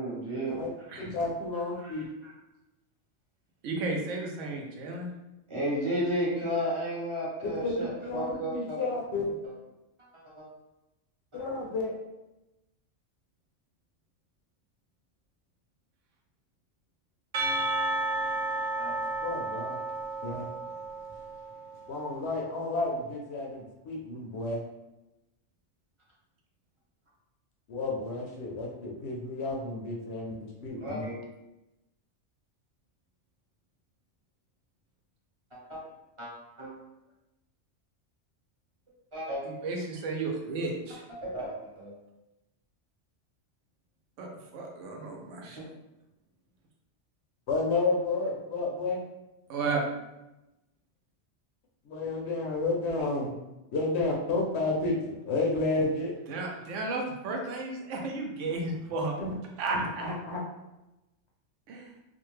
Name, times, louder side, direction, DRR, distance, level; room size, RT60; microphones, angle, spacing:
voice 1, 0.0-0.6 0.9-1.0 1.8-2.3 5.5-8.8 10.1-10.5 11.3-11.4 18.8-19.0 30.8-31.2 35.5-35.8 36.2-36.3 36.6-36.7 39.1-39.4 41.2-41.5 41.7-41.9 45.5-45.6, equal, 30° right, -6 dB, 0.8 m, -33 dB
voice 2, 1.1-2.1 7.4-9.3 11.3-11.9 19.2-19.8 20.2-20.5 21.9-24.6 27.7-31.0 47.5-49.0 51.9-53.3 53.7-55.0 55.3-56.1 59.2-59.3 59.7-60.4, left 3 dB, 70° left, -1 dB, 0.8 m, -31 dB
voice 3, 3.6-5.1 39.4-41.1 44.2-45.6 49.5-49.8 56.3-59.1 59.6-60.1 61.7-61.9, right 3 dB, 85° right, 1 dB, 0.9 m, -33 dB
Percussion / Church bell, 17.3-21.9, right 2 dB, 70° right, 0.4 m, -32 dB
2.5 x 2.2 x 3.1 m, 0.97 s
omnidirectional pair, 1.2 m